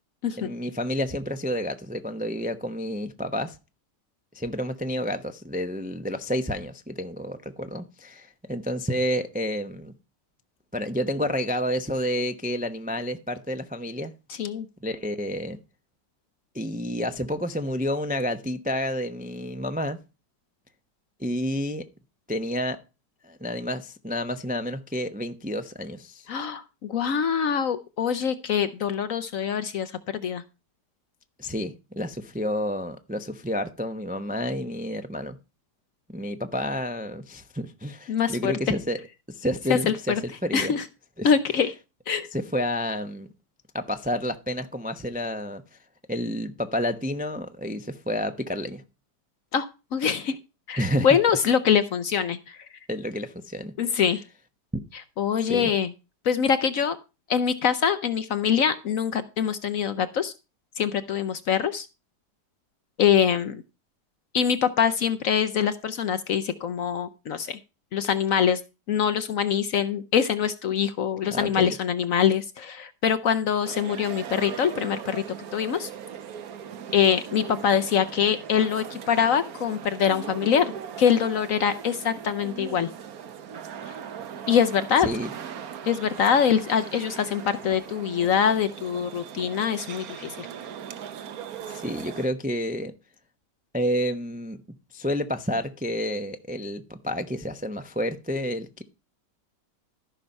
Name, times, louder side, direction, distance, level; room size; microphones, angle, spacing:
voice 1, 0.4-3.6 4.3-9.9 10.7-14.1 14.8-15.6 16.5-20.0 21.2-21.8 22.3-22.8 23.2-26.3 31.4-35.4 36.1-39.0 39.3-40.2 40.4-40.7 41.2-41.3 42.3-43.3 43.7-45.6 46.1-48.8 50.8-51.2 52.9-54.0 55.5-55.7 71.3-71.8 85.0-85.3 91.7-92.9 93.7-94.6 94.9-98.8, equal, 10° right, 0.4 m, -30 dB
voice 2, 14.3-14.7 26.3-30.4 38.1-38.5 39.7-40.2 40.5-40.8 41.2-41.7 42.1-42.3 49.5-50.4 50.7-52.6 53.8-54.2 55.2-55.9 56.2-57.0 57.3-60.3 60.8-61.9 63.0-63.6 64.3-67.6 67.9-68.6 68.9-75.2 75.5-75.9 76.9-80.7 81.0-82.9 84.5-85.1 85.8-90.5, left 8 dB, 60° left, 1.0 m, -24 dB
sound 1, 73.6-92.3, right 8 dB, 60° right, 1.3 m, -39 dB
14.0 x 5.9 x 5.3 m
omnidirectional pair, 1.8 m